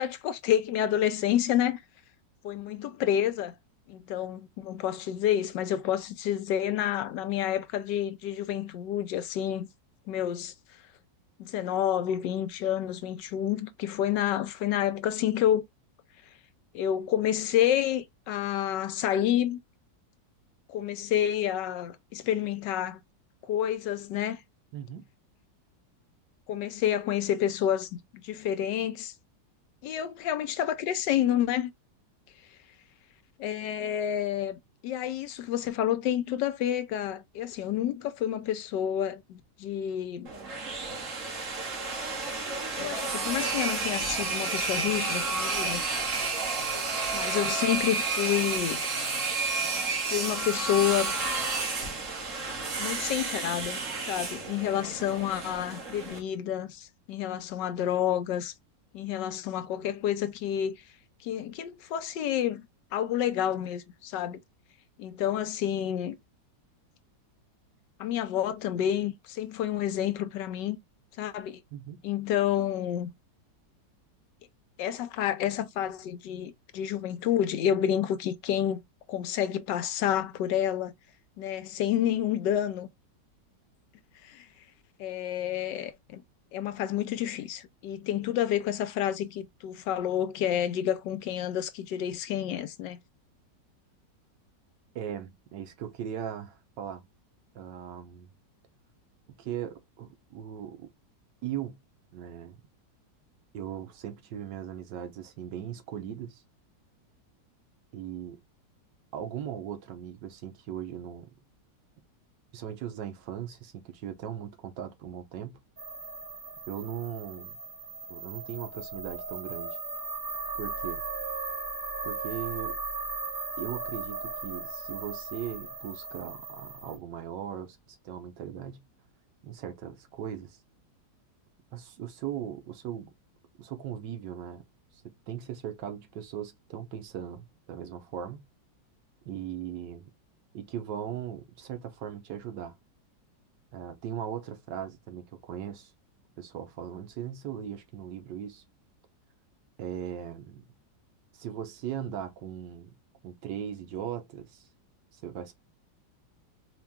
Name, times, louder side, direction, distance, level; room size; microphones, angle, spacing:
voice 1, 0.0-1.8 2.4-3.5 3.9-9.7 10.1-10.5 11.4-15.6 16.7-19.6 20.7-23.0 23.4-24.4 26.5-29.1 29.8-31.7 33.4-40.3 42.8-45.8 47.1-48.9 50.1-51.1 52.8-58.5 58.9-60.8 61.2-62.7 62.9-64.4 65.0-66.2 68.0-70.8 71.2-71.6 72.0-73.1 74.8-78.8 79.1-80.9 81.4-82.9 84.2-84.4 85.0-86.2 86.5-93.0, left 10 dB, 80° left, 1.3 m, -29 dB
voice 2, 24.7-25.1 71.7-72.0 94.9-97.1 97.5-98.3 99.4-100.9 101.4-101.8 102.1-102.6 103.5-106.4 107.9-108.4 109.1-111.3 112.5-115.6 116.7-117.6 118.1-119.8 120.6-121.0 122.0-122.8 123.6-128.8 129.4-130.6 131.7-133.1 133.6-134.6 135.3-138.4 139.3-140.1 140.5-142.7 143.7-145.9 146.4-148.6 149.8-150.6 151.3-152.9 153.2-154.6 155.1-155.5, right 9 dB, 80° right, 1.5 m, -38 dB
sound 1, 40.3-56.2, right 3 dB, 50° right, 1.5 m, -31 dB
sound 2, 115.8-127.0, right 3 dB, 25° right, 0.5 m, -37 dB
4.4 x 2.3 x 3.5 m
omnidirectional pair, 1.9 m